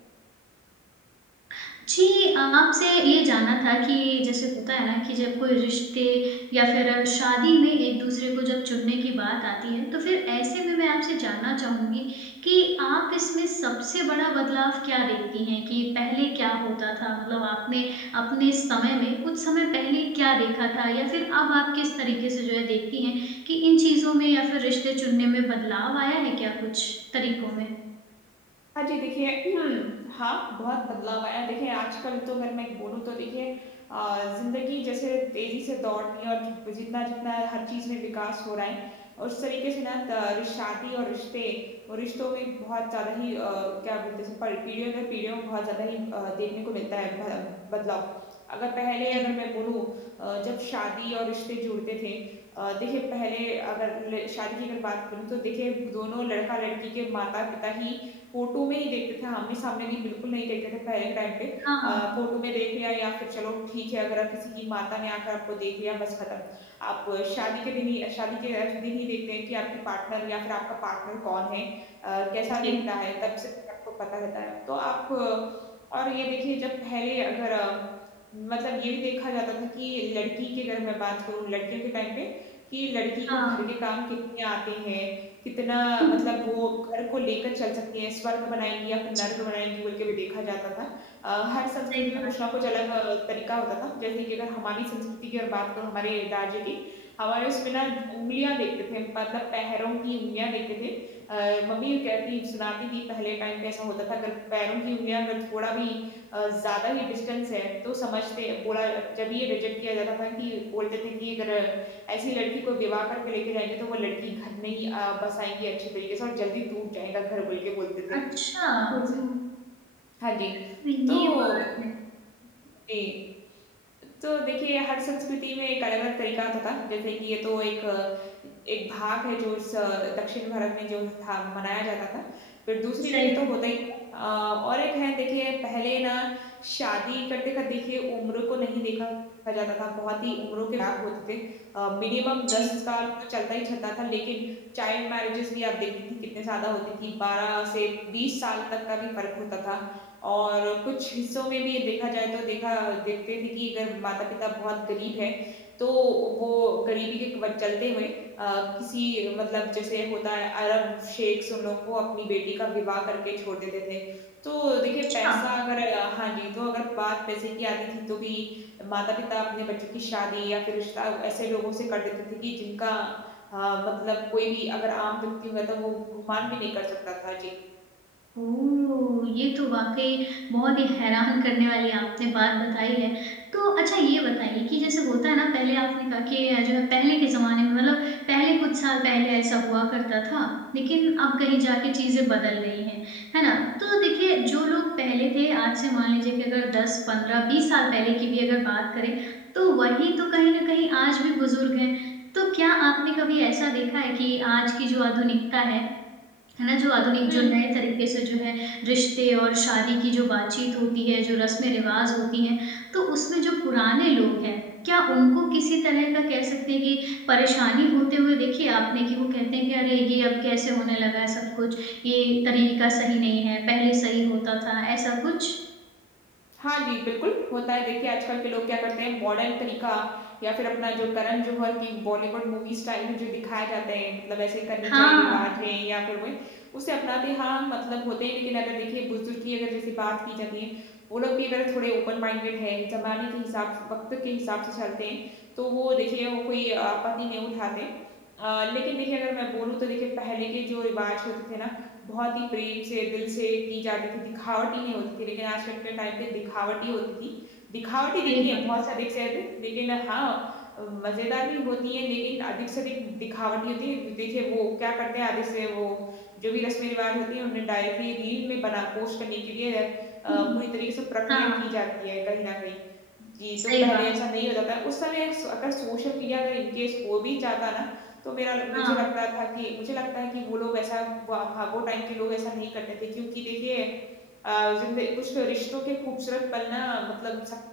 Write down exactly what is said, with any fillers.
जी, आपसे ये जानना था कि जैसे होता है ना कि जब कोई रिश्ते या फिर शादी में एक-दूसरे को जब चुनने की बात आती है, तो फिर ऐसे में मैं आपसे जानना चाहूँगी कि आप इसमें सबसे बड़ा बदलाव क्या देखती हैं कि पहले क्या होता था? मतलब आपने अपने समय में कुछ समय पहले क्या देखा था या फिर अब आप किस तरीके से जो है देखती हैं कि इन चीज़ों में या फिर रिश्ते चुनने में बदलाव आया है क्या कुछ तरीकों में? हाँ जी, देखिए हाँ, बहुत बदलाव आया है। देखिए, आजकल तो अगर मैं बोलूँ तो देखिए अ, ज़िंदगी जैसे तेज़ी से दौड़ रही है और जितना-जितना हर चीज़ में विकास हो रहा है, उस तरीके से ना त शादी और रिश्ते और रिश्तों में बहुत ज़्यादा ही अ, क्या बोलते हैं, पर पीढ़ियों दर पीढ़ियों में बहुत ज़्यादा ही अ, देखने को मिलता है ब बदलाव। अगर पहले अगर जी। मैं बोलूँ अ, जब शादी और रिश्ते जुड़ते थे अ, देखिए पहले अगर ले शादी की अगर बात करूँ तो देखिए दोनों लड़का-लड़की के माता-पिता ही फ़ोटो में ही देखते थे, आमने-सामने नहीं बिल्कुल नहीं देखते थे पहले के टाइम पे। अ, हाँ, फ़ोटो में देख लिया या फिर चलो ठीक है, अगर किसी की माता ने आकर आपको देख लिया बस खत्म। आप शादी के दिन ही शादी के अ, दिन ही देखते हैं कि आपकी पार्टनर या फिर आपका पार्टनर कौन है, अ, कैसा जी। दिखता है, तब से आपको पता रहता है। तो आप अ, और ये देखिए जब पहले अगर अ, मतलब ये भी देखा जाता था कि लड़की की अगर मैं बात करूँ लड़कियों के टाइम पे, कि लड़की को घर के हाँ। काम कितने आते हैं, कितना मतलब वो घर को लेकर चल सकती हैं, स्वर्ग बनाएँगी या फिर नर्क बनाएँगी बोल के भी देखा जाता था। अ, हर सही संस्कृति में कुछ बात ना कुछ अलग अ, तरीका होता था। जैसे कि अगर हमारी संस्कृति की अगर बात करूँ हमारे राज्य की, हमारे उसमें ना उँगलियाँ देखते थे, मतलब पैरों की उँगलियाँ देखते थे। अ, मम्मी कहती सुनाती थी पहले टाइम पे ऐसा होता था, अगर पैरों की उँगलियाँ अगर थोड़ा भी अ, ज़्यादा ही डिस्टेंस है, तो समझते बोला जब ये रिजेक्ट किया जाता था कि बोलते थे कि अगर ऐसी लड़की को विवाह करके लेके जाएँगे तो वो लड़की घर नहीं अ, बसाएँगी अच्छे तरीके से और जल्दी टूट जाएगा घर बोल के बोलते थे। अच्छा, तो ज ओह! हाँ जी। ये तो बात है। जी। तो देखिए हर संस्कृति में एक अलग-अलग तरीका होता था। जैसे कि ये तो एक अ, एक भाग है जो इस अ, दक्षिण भारत में जो था मनाया जाता था। फिर दूसरी जगह सही तो होता ही था। अ, और एक है देखिए पहले ना शादी करते का देखिए उम्र को नहीं देखा जाता था। बहुत ही उम्रों के गैप होते थे। अ, मिनिमम जी, दस साल तो चलता ही चलता था। लेकिन चाइल्ड मैरेजेज़ भी आप देखती थी कितने ज़्यादा होती थी। बारह से बीस साल तक का भी फ़र्क होता था। और कुछ हिस्सों में भी ये देखा जाए तो देखा देखते थे कि अगर माता-पिता बहुत गरीब हैं, तो वो गरीबी के व चलते हुए अ, किसी मतलब जैसे होता है अरब शेख्स उन लोगों को अपनी बेटी का विवाह करके छोड़ देते थे। तो देखिए अच्छा, पैसा अगर अ, हाँ जी, तो अगर बात पैसे की आती थी तो भी माता-पिता अपने बच्चों की शादी या फिर रिश्ता ऐसे लोगों से कर देते थे कि जिनका अ, मतलब कोई भी अगर आम व्यक्ति होगा तो वो गुमान भी नहीं कर सकता था। जी। ओह! ये तो वाक़ई बहुत ही हैरान करने वाली आपने बात बताई है। तो अच्छा ये बताइए कि जैसे होता है ना पहले आपने कहा कि अ, जो है पहले के ज़माने में मतलब पहले कुछ साल पहले ऐसा हुआ करता था, लेकिन अब कहीं जाके चीज़ें बदल गई हैं, है ना? तो देखिए जो लोग पहले थे आज से मान लीजिए कि अगर दस, पंद्रह, बीस साल पहले की भी अगर बात करें, तो वही तो कहीं न कहीं आज भी बुज़ुर्ग हैं। तो क्या आपने कभी ऐसा देखा है कि आज की जो आधुनिकता है है ना? जो आधुनिक जो हुँ। नए तरीके से जो है रिश्ते और शादी की जो बातचीत होती है, जो रस्में-रिवाज़ होती हैं, तो उसमें जो पुराने लोग हैं, क्या उनको किसी तरह का कह सकते हैं कि परेशानी होते हुए देखी है आपने कि वो कहते हैं कि अरे! ये अब कैसे होने लगा है सब कुछ, ये तरीका सही नहीं है, पहले सही होता था, ऐसा कुछ? हाँ जी, बिल्कुल, होता है। देखिए, आजकल के लोग क्या करते हैं, मॉडर्न तरीका या फिर अपना जो करण जौहर की बॉलीवुड मूवी स्टाइल में जो दिखाए जाते हैं, मतलब ऐसे करनी चाहिए हाँ, रिवाज है या फिर वो उसे अपनाते हैं। हाँ, मतलब होते हैं, लेकिन अगर देखिए बुज़ुर्ग की अगर जैसे बात की जाती है, वो लोग भी अगर थोड़े ओपन माइंडेड हैं, ज़माने के हिसाब से, वक़्त के हिसाब से चलते हैं, तो वो देखिए वो कोई आपत्ति नहीं उठाते। अ, लेकिन देखिए अगर मैं बोलूँ तो देखिए पहले के जो रिवाज होते थे ना, बहुत ही प्रेम से, दिल से की जाती थी, दिखावटी नहीं होती थी। लेकिन आजकल के टाइम पे दिखावटी होती थी। दिखावटी सही देखी है बात बहुत से अधिक से अधिक, लेकिन हाँ अ, मज़ेदार भी होती हैं, लेकिन अधिक से अधिक दिखावटी होती है। देखिए वो क्या करते हैं आधे से वो जो भी रस्में-रिवाज़ होती हैं, उन्हें डायरेक्टली रील में बना पोस्ट करने के लिए है। अ, पूरी तरीके से प्रक्रिया हाँ, की जाती है कहीं न कहीं। जी, तो सही पहले बात ऐसा नहीं होता था। उस समय स अगर सोशल मीडिया अगर इन केस हो भी जाता ना, तो मेरा मुझे हाँ, लगता था कि मुझे लगता है कि वो लोग ऐसा व हाँ, वो टाइम के लोग ऐसा नहीं करते थे, क्योंकि देखिए अ, ज़िंदगी कुछ रिश्तों के खूबसूरत पल ना मतलब सब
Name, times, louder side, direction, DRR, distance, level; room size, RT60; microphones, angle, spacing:
voice 1, 1.5-27.7 49.1-49.2 61.6-62.2 72.6-72.8 83.3-83.5 86.0-86.1 91.9-92.3 118.1-119.0 120.8-121.9 133.1-133.4 142.6-142.7 165.2-165.4 178.4-205.9 206.6-225.6 234.8-235.5 258.3-258.6 270.3-270.4 271.3-271.6 273.7-274.0 278.7-279.0, right 2 dB, 70° right, 1 dB, 0.5 m, -24 dB
voice 2, 28.8-48.1 48.5-52.2 52.6-61.5 61.8-75.4 75.9-77.8 78.3-85.1 85.6-118.2 118.9-119.4 120.2-120.7 121.1-121.7 122.9-123.2 124.2-128.3 128.7-133.7 134.1-141.4 141.7-158.1 158.4-173.1 173.5-177.5 207.2-207.5 226.6-247.9 248.4-251.7 252.0-269.9 270.2-272.8 273.2-283.9 284.4-287.5, left 1 dB, 15° left, -1 dB, 0.4 m, -30 dB
2.6 x 2.1 x 3.6 m, 1.2 s
head